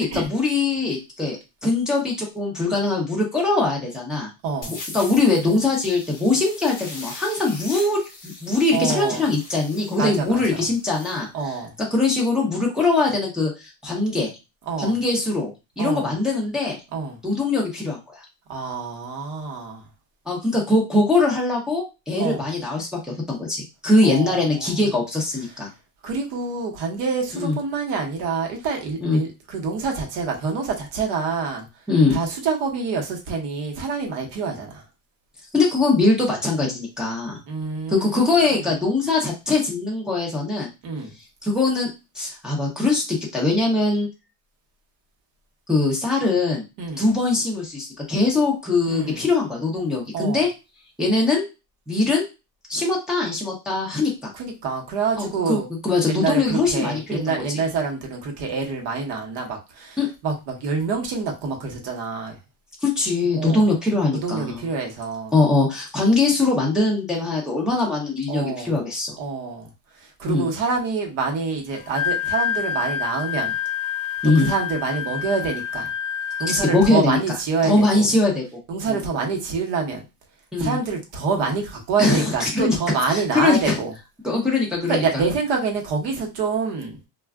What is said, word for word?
그러니까 물이 그 근접이 조금 불가능하면 물을 끌어와야 되잖아. 어. 그러니까 우리 왜 농사 지을 때 모 심기 할 때 보면 항상 물 물이 이렇게 차량차량 어. 있지 않니? 거기다 맞아, 물을 맞아. 이렇게 심잖아. 어. 그러니까 그런 식으로 물을 끌어와야 되는 그 관계, 어. 관계수로 이런 어. 거 만드는데 어. 노동력이 필요한 거야. 아. 어, 그러니까 그, 그거를 하려고 애를 어. 많이 낳을 수밖에 없었던 거지. 그 옛날에는 어. 기계가 없었으니까. 그리고 관계 수로뿐만이 음. 아니라 일단 일, 음. 일, 그 농사 자체가 벼농사 자체가 음. 다 수작업이었을 테니 사람이 많이 필요하잖아. 근데 그건 밀도 마찬가지니까. 음. 그, 그 그거에 그러니까 농사 자체 짓는 거에서는 음. 그거는 아, 막 그럴 수도 있겠다. 왜냐면 그 쌀은 음. 두 번 심을 수 있으니까 계속 그게 음. 필요한 거야 노동력이. 근데 어. 얘네는 밀은 심었다 안 심었다 하니까. 그니까 그래가지고 어, 그, 그 맞아 노동력이 훨씬 많이 필요했던 옛날, 거지. 옛날 사람들은 그렇게 애를 많이 낳았나 막 막 막 열 명씩 낳고 막 그랬었잖아. 그렇지. 어, 노동력 필요하니까. 노동력이 필요해서. 어어. 관계수로 만드는 데만 해도 얼마나 많은 인력이 어, 필요하겠어. 어. 그리고 음. 사람이 많이 이제 아들 사람들을 많이 낳으면 또 그 음. 사람들 많이 먹여야 되니까 농사를 그치, 더 되니까. 많이 지어야 더 되고. 많이 지어야 되고. 농사를 음. 더 많이 지으려면 음. 사람들을 더 많이 갖고 와야 되니까 그러니까, 또 더 많이 낳아야 그러니까, 되고. 어, 그러니까, 그러니까. 그러니까 내 생각에는 거기서 좀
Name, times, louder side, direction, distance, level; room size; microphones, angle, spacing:
voice 1, 0.0-4.3 4.7-11.3 11.9-14.3 14.8-15.5 15.8-16.8 17.2-18.2 20.3-25.7 27.3-27.6 29.0-29.2 31.9-32.2 35.5-37.4 37.9-40.7 41.4-41.9 42.2-44.1 45.7-46.6 47.0-50.5 51.0-51.4 51.9-52.2 52.7-54.3 55.2-57.4 60.0-60.1 62.8-64.6 65.3-69.1 70.3-70.5 74.2-74.5 76.5-77.2 77.6-78.4 78.9-79.0 80.5-80.8 82.0-82.7 83.1-83.8 84.2-85.2, left 3 dB, ahead, 0.4 m, -22 dB
voice 2, 4.4-4.8 8.7-9.3 10.0-10.7 11.3-11.7 14.7-15.0 15.8-16.1 16.9-17.2 18.5-19.9 22.2-22.4 24.0-24.9 26.0-31.7 32.1-34.8 37.5-38.7 40.8-41.1 46.8-47.0 48.9-49.2 50.1-50.4 54.3-55.7 56.1-60.0 60.2-62.4 63.4-63.7 64.1-65.3 68.3-68.8 69.2-69.7 70.0-73.5 74.2-75.9 76.4-78.1 78.7-80.0 80.6-83.9 84.9-87.0, right 4 dB, 70° right, 1.0 m, -26 dB
sound 1, 4.6-11.2, left 2 dB, 20° left, 0.8 m, -40 dB
Wind instrument woodwind instrument, 71.7-77.1, left 8 dB, 65° left, 0.5 m, -28 dB
2.3 x 2.2 x 3.4 m
cardioid pair, 180°, 42 cm